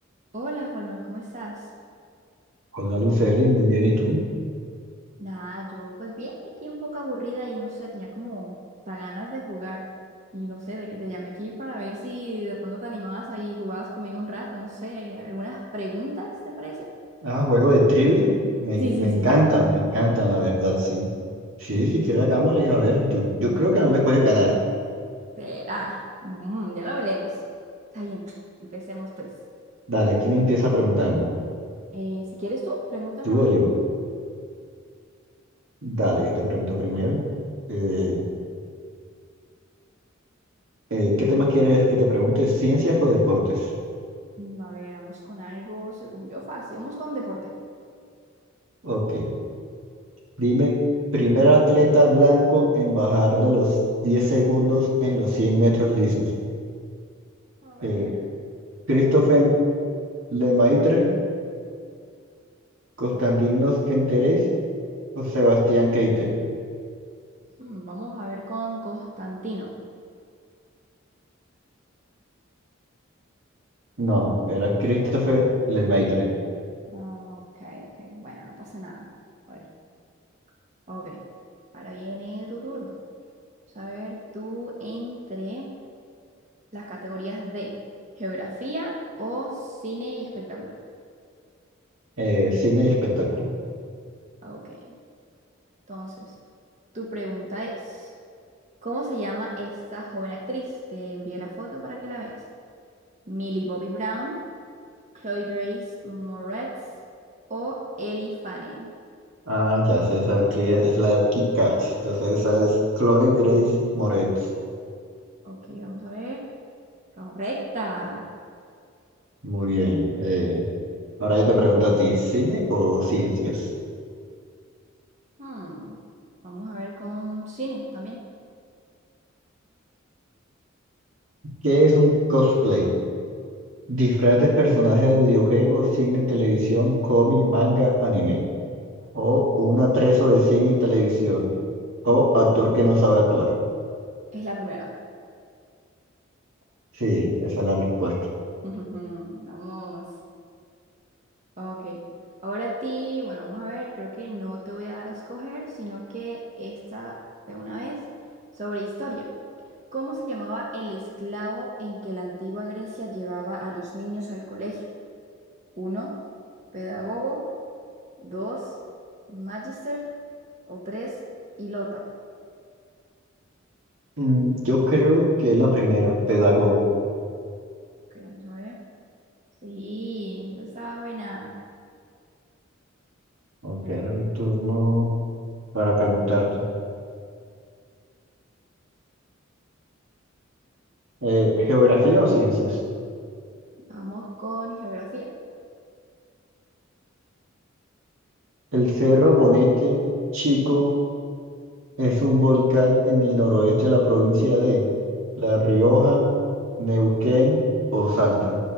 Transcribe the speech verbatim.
Hola Juan, ¿cómo estás? Hola Luceli, muy bien, ¿y tú? Nada, yo pues bien, aquí un poco aburrida y no sé, tenía como tan ganas de jugar y no sé, te llamé aquí para ver si de pronto te animabas ahí y jugabas conmigo un rato, no sé, algunas preguntas, ¿te parece? Ah, juego de trivia. Me, Sí, me sí, sí. encanta, me encanta, la verdad, sí. Sí, si quieres hagámosle, a ver, yo, yo creo que no me puedes ganar. Será. Mm, ya lo veremos. Está bien, empecemos pues. Dale, ¿quién empieza preguntando? Eh, si quieres tú, pregúntame a ¿Tú o mí. yo? Dale, yo te pregunto primero. Eh, eh, ¿qué tema quieres que te pregunte? ¿Ciencias o deportes? Mm, A ver, vamos con algo, según yo, fácil. Vamos con deporte. Ok. Dime, primer atleta blanco en bajar de los diez segundos en los cien metros lisos. A Eh, ver. Christophe Lemaitre, Constantinos Kenteris o Sebastián Keiter. Mm, Vamos a ver con Constantino. No, era Christopher Lemaitre. Ok, ok. Bueno, no pasa nada. A ver. Ok. Ahora viene tu turno. Vamos a ver tú entre las categorías de geografía o cine y espectáculo. Eh, cine y espectáculo. Ok. Entonces, tu pregunta es, ¿cómo se llama esta joven actriz? Te envié la foto para que la veas. Millie Bobby Brown, Chloe Grace Moretz o Ellie Fanning. Ah, ya sé, sabe que es la Kick-Ass. Entonces esa es Chloe Grace Moretz. Ok, vamos a ver. Correcta. Muy bien. Eh, ahora yo te pregunto a ti, ¿cine o ciencias? Hmm, Vamos a ver con cine también. ¿Qué es un cosplay? Disfraz de personajes de videojuegos, cine, televisión, cómic, manga, anime. O un atrezo de cine y televisión. O actor que no sabe actuar. Es la primera. Sí, esa es la respuesta. Vamos. Ok. Ahora a ti, bueno, vamos a ver, creo que no te voy a dar a escoger, sino que esta de una vez sobre historia. ¿Cómo se llamaba el esclavo en que la antigua Grecia llevaba a los niños al colegio? Uno, pedagogo. Dos, magister. O tres, hilota. Mm, yo creo que es la primera, pedagogo. Ok, vamos a ver. Sí, está buena. Ok, ahora mi turno para preguntarte. Eh, ¿geografía o ciencias? Vamos con geografía. El Cerro Bonete Chico es un volcán en el noroeste de la provincia de La Rioja, Neuquén o Salta.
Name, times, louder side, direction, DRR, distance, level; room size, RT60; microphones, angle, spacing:
voice 1, 0.3-1.7 5.2-8.6 8.9-9.8 10.3-16.9 18.8-19.4 25.4-27.3 27.9-29.3 31.9-33.5 44.4-47.5 57.6-58.1 67.6-69.7 76.9-79.1 79.5-79.7 80.9-81.2 81.7-82.9 83.7-85.7 86.7-87.7 88.2-90.7 94.4-94.9 95.9-96.3 96.9-98.1 98.8-102.3 103.3-104.4 105.1-106.7 107.5-108.9 115.4-116.4 117.2-118.2 125.4-126.0 126.4-128.2 144.3-144.9 148.6-150.1 151.6-152.0 152.4-157.2 157.5-158.0 158.5-159.3 159.9-164.9 165.8-166.1 166.7-167.4 168.2-168.7 169.3-170.1 170.7-171.1 171.6-172.0 178.1-178.8 179.6-181.5 193.9-195.3, right 1 dB, 35° right, -3 dB, 1.1 m, -33 dB
voice 2, 2.7-4.3 17.2-18.3 18.6-21.1 21.6-24.5 29.9-31.3 33.2-33.7 35.8-37.3 37.7-38.2 40.9-43.6 48.8-49.3 50.4-50.8 51.1-53.8 54.0-56.3 57.8-58.1 58.9-59.5 60.3-61.1 63.0-64.5 65.1-66.4 74.0-76.3 92.2-93.5 109.5-114.3 119.4-120.6 121.2-123.7 131.6-132.9 133.9-138.4 139.1-141.5 142.0-143.5 147.0-148.1 174.2-176.8 183.6-185.2 185.7-186.6 191.2-192.8 198.7-200.1 200.3-200.9 202.0-204.9 205.4-206.3 206.8-207.6 207.9-208.6, equal, 80° right, -4 dB, 2.3 m, -20 dB
11.0 x 5.3 x 6.3 m, 2.3 s
head